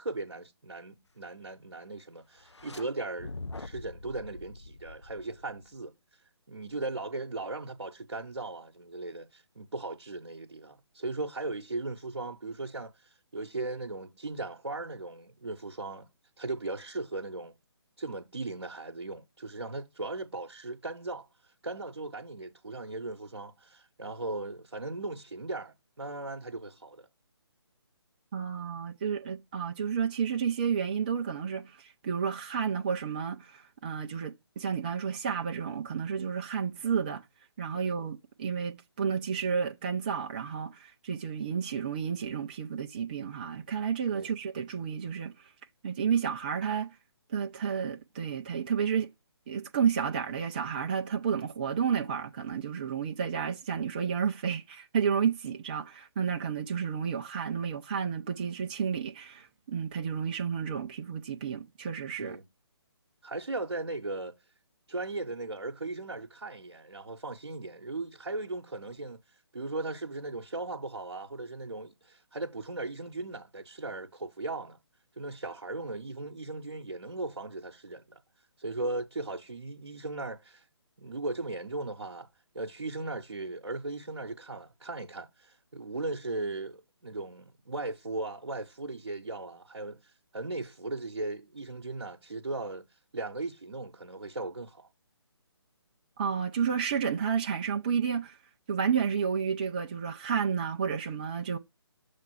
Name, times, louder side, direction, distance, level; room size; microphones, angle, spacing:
voice 1, 0.0-5.9 6.5-16.1 16.4-17.5 18.0-21.3 21.6-27.1 37.7-38.1 44.1-44.3 62.2-62.5 63.2-64.3 64.9-69.2 69.5-74.8 75.2-78.2 78.6-80.6 81.0-82.3 82.5-92.8 93.1-94.9, right 2 dB, 75° right, 0.9 m, -37 dB
sound 1, 2.4-2.8 3.2-5.7, left 2 dB, 85° left, 0.6 m, -44 dB
voice 2, 28.3-37.2 37.6-45.3 45.8-47.0 47.3-49.1 49.5-62.4 96.2-98.4 98.7-101.6, right 7 dB, 20° right, 0.3 m, -31 dB
6.6 x 3.3 x 5.6 m
figure-of-eight pair, 140°, 14 cm